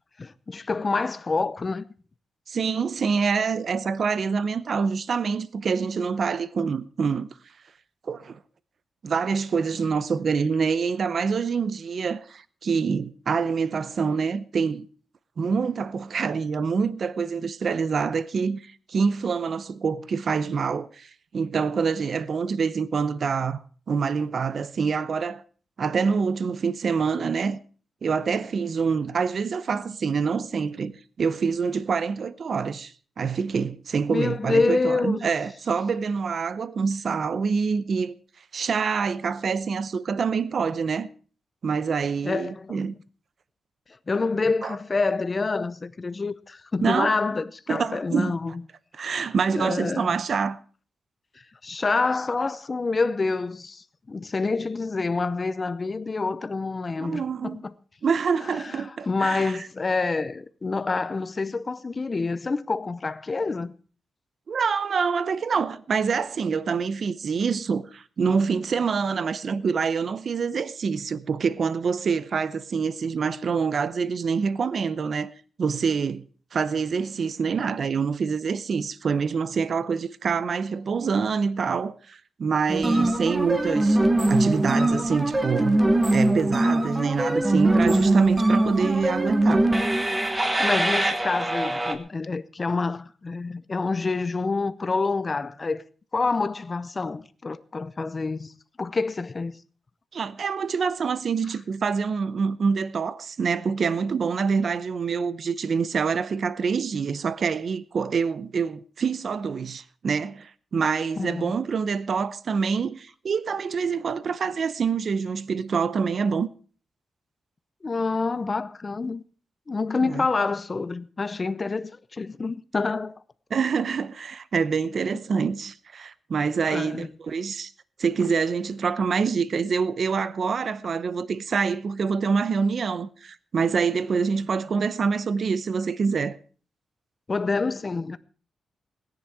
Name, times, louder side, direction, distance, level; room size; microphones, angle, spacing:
voice 1, 0.2-1.8 34.1-35.3 42.2-42.8 44.1-48.5 49.6-50.2 51.6-57.7 58.4-63.7 90.6-95.8 96.1-98.5 98.8-99.6 111.2-111.5 117.8-119.2 119.7-123.1 126.7-127.1 137.3-138.2, left 3 dB, 25° left, 0.7 m, -27 dB
voice 2, 2.5-7.3 8.0-8.4 9.0-14.9 15.4-23.6 23.9-25.4 25.8-27.6 28.0-38.2 38.5-41.1 41.6-42.9 44.6-44.8 46.8-47.2 47.7-48.4 48.9-50.6 57.0-57.6 58.0-59.7 64.5-75.3 75.6-76.2 76.5-84.0 84.3-85.8 86.1-89.7 100.1-116.5 120.0-120.3 123.5-127.7 128.0-136.4, right 5 dB, 45° right, 0.7 m, -26 dB
sound 1, 82.7-91.9, right 1 dB, 15° right, 1.2 m, -22 dB
18.5 x 10.5 x 4.8 m
wide cardioid pair, 175°, 0 cm